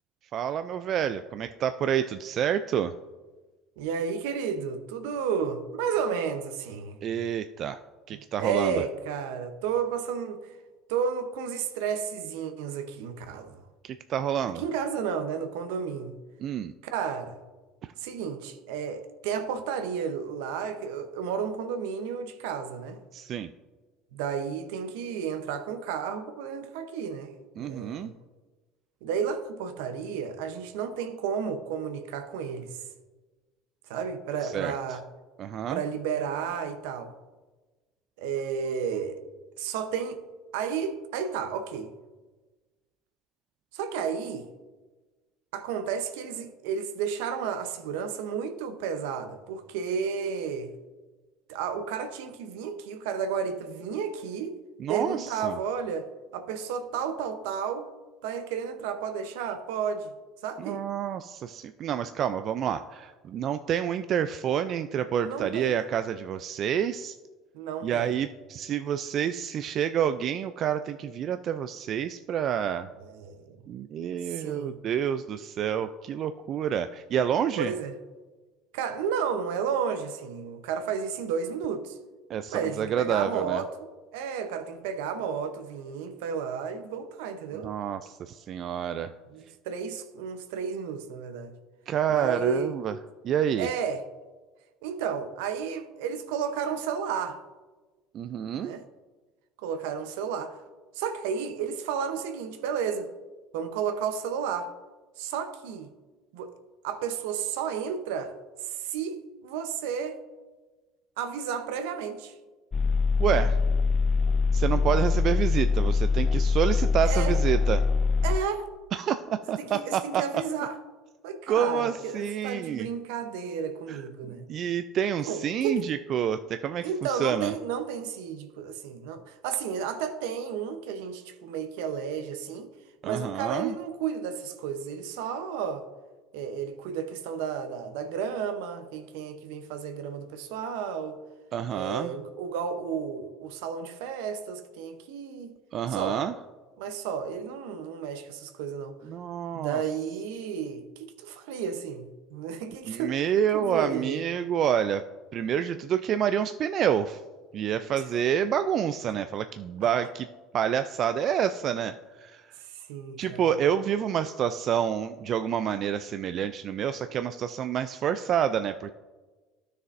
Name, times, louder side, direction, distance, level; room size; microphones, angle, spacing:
voice 1, 0.3-2.9 7.0-7.8 8.1-8.8 13.9-14.6 16.4-16.7 17.8-17.9 23.1-23.5 27.6-28.1 34.4-34.8 35.4-35.8 54.8-55.6 60.6-67.2 67.8-72.9 73.7-77.7 82.3-83.6 87.5-89.1 91.9-92.9 93.2-93.7 98.1-98.7 113.2-113.6 114.5-117.8 118.9-120.2 121.5-122.9 123.9-124.0 124.5-127.5 133.0-133.8 141.5-142.1 145.7-146.3 149.0-149.8 152.9-155.0 155.3-157.2 157.5-160.3 160.5-162.5 163.2-168.9, right 9 dB, 50° right, 0.3 m, -28 dB
voice 2, 3.8-7.0 8.1-10.6 10.9-13.6 14.6-16.2 16.8-17.4 18.0-23.0 24.1-28.1 29.0-32.8 33.9-35.0 35.7-37.1 38.2-39.2 39.6-40.2 40.5-41.9 43.7-44.5 45.5-50.7 51.5-54.6 54.9-56.1 56.3-57.9 58.2-60.1 60.4-60.8 65.2-65.8 67.5-68.1 73.0-73.6 74.2-74.8 77.6-77.9 78.7-81.9 82.5-83.7 84.1-87.7 89.3-91.6 92.1-92.8 93.6-94.0 94.8-97.4 98.6-98.8 99.6-100.6 101.0-103.1 103.5-104.8 105.2-105.9 106.3-106.5 106.8-108.3 108.6-110.2 111.2-112.3 117.0-117.4 118.2-118.7 119.6-120.7 121.2-124.5 125.2-125.8 126.8-132.7 133.0-135.8 136.3-141.2 141.7-145.6 145.9-146.2 146.8-149.0 149.5-153.2 153.5-154.2 162.7-163.5, right 7 dB, 80° right, 0.7 m, -32 dB
sound 1, 112.7-118.4, left 4 dB, 30° left, 0.3 m, -23 dB
12.5 x 6.5 x 2.6 m
hypercardioid pair, 80°, 0 cm